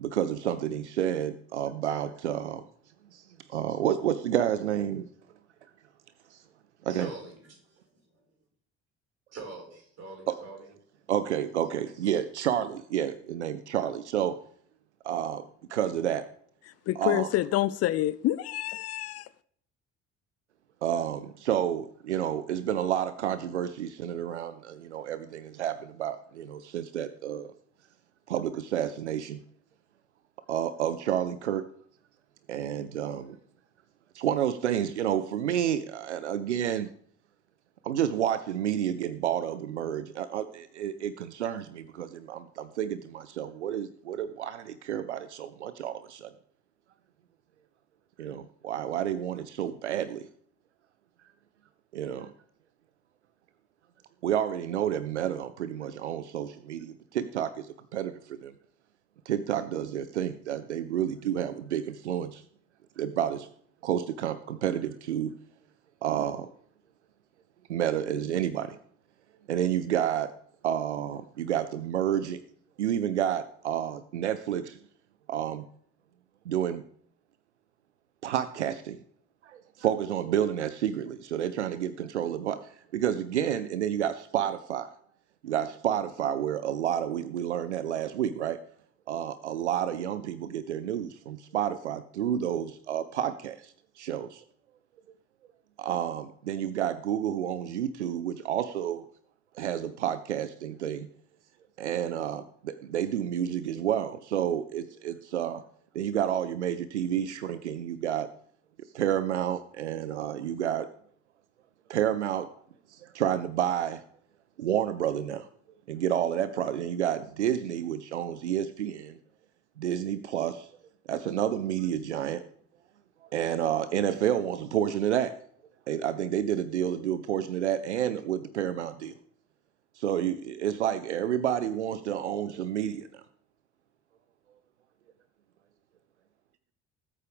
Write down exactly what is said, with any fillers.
because of something he said about uh, uh, what, what's the guy's name? Okay. Oh, okay, okay, yeah, Charlie, yeah, his name is Charlie. So uh, because of that, Big Prayer uh, said, "Don't say it." Um, so, you know, it's been a lot of controversy centered around, uh, you know, everything that's happened about, you know, since that uh, public assassination uh, of Charlie Kirk. And um, it's one of those things, you know, for me, and again, I'm just watching media getting bought up and merged. I, I, it, it concerns me because I'm, I'm thinking to myself, what is, what? Why do they care about it so much all of a sudden? You know, why, why they want it so badly? You know, we already know that Meta pretty much owns social media, but TikTok is a competitor for them. TikTok does their thing. That they really do have a big influence. They're about as close to comp- competitive to uh, Meta as anybody. And then you've got uh, you got the merging. You even got uh, Netflix um, doing podcasting. Focus on building that secretly. So they're trying to get control of it. Because again, and then you got Spotify. You got Spotify where a lot of, we, we learned that last week, right? Uh, a lot of young people get their news from Spotify through those uh, podcast shows. Um, then you've got Google who owns YouTube, which also has a podcasting thing. And uh, they do music as well. So it's, it's uh, then you got all your major T V shrinking. You got Paramount, and uh, you got Paramount trying to buy Warner Brothers now and get all of that product. And you got Disney, which owns E S P N, Disney Plus. That's another media giant. And uh, N F L wants a portion of that. They, I think they did a deal to do a portion of that, and with the Paramount deal. So you, it's like everybody wants to own some media now.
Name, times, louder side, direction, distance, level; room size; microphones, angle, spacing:
voice 1, 0.0-2.6 3.1-5.1 6.3-6.4 6.8-7.1 10.3-10.4 11.1-14.4 15.0-15.4 15.7-16.3 17.0-17.3 20.8-27.5 28.3-29.4 30.5-31.7 32.5-33.4 34.1-36.9 37.8-46.3 48.2-50.3 51.9-52.3 54.2-58.5 59.3-62.4 63.0-63.5 63.8-65.3 66.0-66.5 67.7-68.8 69.5-70.4 70.6-72.4 72.8-74.8 75.3-75.7 76.5-76.8 78.2-79.0 79.4-84.9 85.4-88.6 89.1-94.4 95.8-99.0 99.5-101.1 101.8-105.6 105.9-108.3 108.9-110.9 111.9-112.5 112.9-114.0 114.6-115.5 115.9-119.2 119.8-120.7 121.1-122.4 123.3-125.3 125.9-129.1 129.9-133.2, right 10 dB, 85° right, 0.5 m, -30 dB
voice 2, 6.9-7.6 9.3-10.7, right 3 dB, 45° right, 4.8 m, -43 dB
voice 3, 16.9-19.3, left 14 dB, 45° left, 0.6 m, -27 dB
19.5 x 8.4 x 3.4 m
figure-of-eight pair, 50°, 34 cm